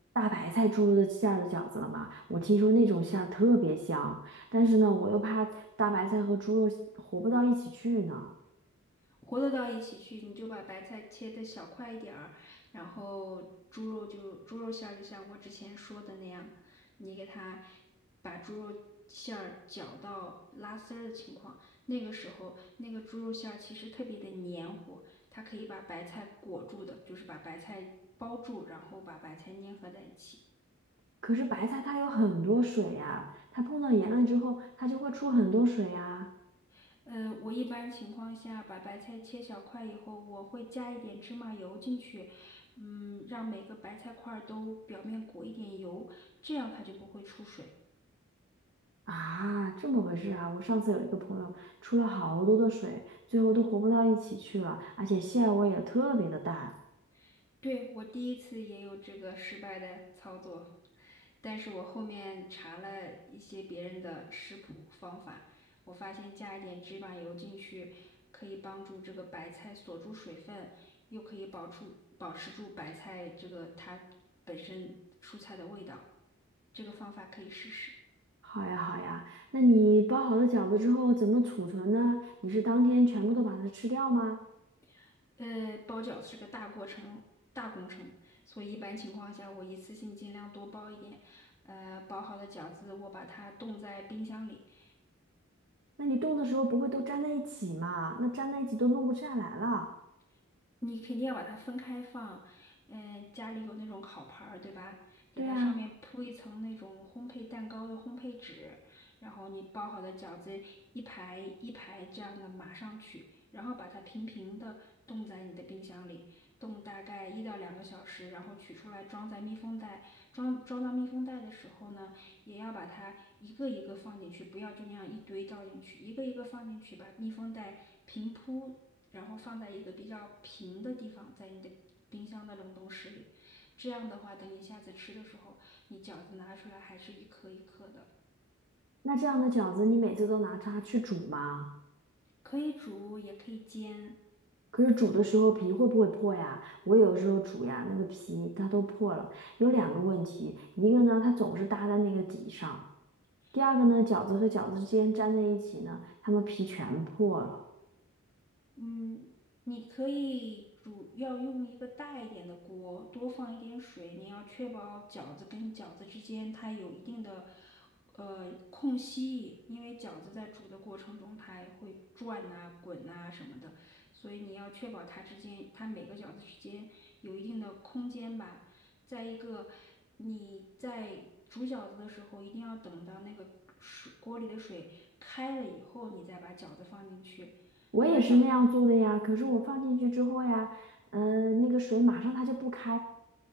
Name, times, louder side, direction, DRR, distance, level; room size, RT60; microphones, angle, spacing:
voice 1, 0.1-8.3 31.2-36.3 49.1-56.7 78.4-84.4 96.0-99.9 105.4-105.8 139.0-141.7 144.7-152.8 153.5-157.6 187.9-193.0, right 1 dB, 60° right, 4 dB, 1.5 m, -28 dB
voice 2, 9.2-17.8 18.2-18.8 19.1-27.9 28.2-30.4 36.7-47.7 57.1-60.7 61.0-74.0 74.5-76.0 76.7-77.9 84.9-85.1 85.4-87.2 87.5-94.9 100.8-128.8 129.1-131.8 132.1-138.0 142.4-144.2 158.8-159.3 159.7-167.9 168.2-183.5 183.8-188.4, left 1 dB, 15° left, -1 dB, 2.5 m, -43 dB
24.5 x 13.5 x 3.5 m, 0.89 s
head